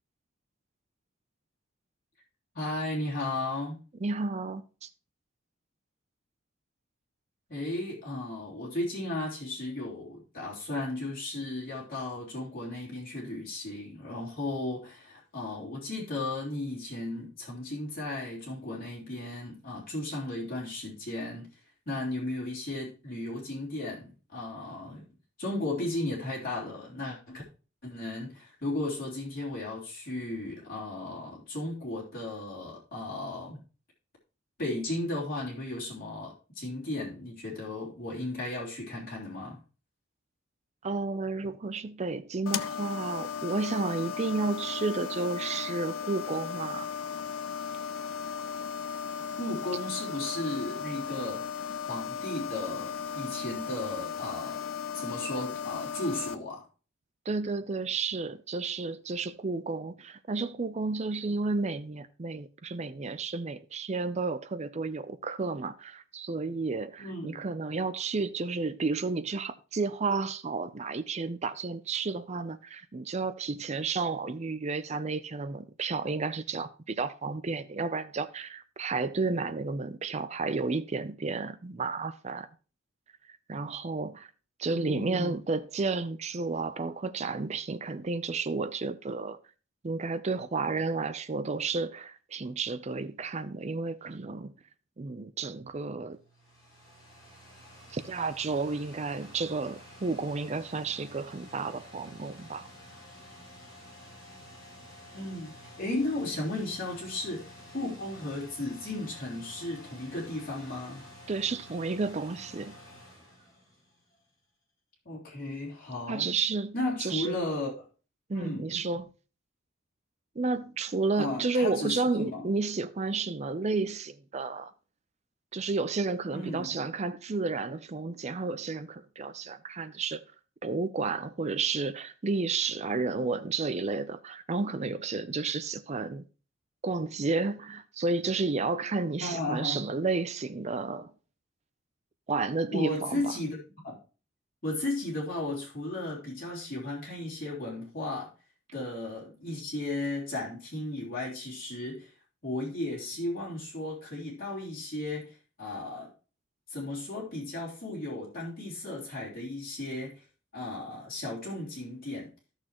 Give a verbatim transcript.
嗨，你好。你好。诶，呃，我最近啊，其实有打算就是要到中国那边去旅行，然后，呃，我记得你以前曾经在中国那边啊，呃住上了一段时间，那你有没有一些旅游景点？呃，中国毕竟也太大了，那可能如果说今天我要去呃中国的呃北京的话，你会有什么景点？你觉得我应该要去看看的吗？呃，如果是北京的话，我想一定要去的就是故宫了。故宫是不是那个皇帝的以前的呃怎么说呃住所啊？对对对，是，就是就是故宫，但是故宫就是因为每年每不是每年是每天都有特别多游客嘛，所以你嗯。可能要去，就是比如说你去好计划好哪一天打算去的话呢，你就要提前上网预约一下那一天的门票，应该是这样比较方便一点，要不然你就要排队买那个门票，还有一点点麻烦。然后就里面嗯。的建筑啊，包括展品，肯定就是我觉得应该对华人来说都是挺值得一看的，因为可能嗯，整个亚洲应该这个故宫应该算是一个很大的皇宫吧。嗯，诶，那我想问一下哦，就是故宫和紫禁城是同一个地方吗对，是同一个东西。？OK，它只好。是那除就是了嗯，你嗯说。那除了啊，就是它只我不知道是什么？你你喜欢什么类型的，就是有些人可能比较喜欢嗯。看自然的风景，然后有些人可能比较喜欢看就是博物馆或者是历史啊、人文这一类的，然后可能有些人就是喜欢逛街，所以就是也要看你喜欢什么啊，类型的玩的地我方吧。自己的话，我自己的话，我除了比较喜欢看一些文化的一些展厅以外，其实我也希望说可以到一些啊、怎么说比较富有当地色彩的一些啊、小众景点。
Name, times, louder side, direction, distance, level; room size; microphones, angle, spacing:
voice 1, 2.5-3.8 7.5-21.5 21.9-25.0 25.4-27.4 27.8-33.6 34.6-39.6 49.4-54.6 54.9-56.6 67.0-67.4 84.7-85.4 105.1-105.5 105.8-107.4 107.7-111.0 115.1-116.3 116.7-117.7 118.3-118.8 121.1-122.5 126.3-126.7 139.2-139.9 142.7-143.6 143.8-144.0 144.6-148.3 148.7-152.1 152.4-156.1 156.7-160.2 160.5-162.3, left 2 dB, 45° left, 3.5 m, -35 dB
voice 2, 4.0-4.9 40.8-46.9 57.3-82.5 83.5-84.3 84.6-89.4 89.8-94.5 95.0-96.2 97.9-102.7 111.3-112.7 116.1-116.7 117.0-117.4 118.3-119.1 120.4-124.7 125.5-130.2 130.6-136.2 136.8-141.1 142.3-143.3, right 3 dB, 35° right, 0.5 m, -32 dB
sound 1, 42.5-56.4, left 7 dB, 85° left, 0.5 m, -36 dB
sound 2, 96.1-114.2, equal, 20° left, 5.2 m, -50 dB
14.0 x 6.5 x 3.0 m
head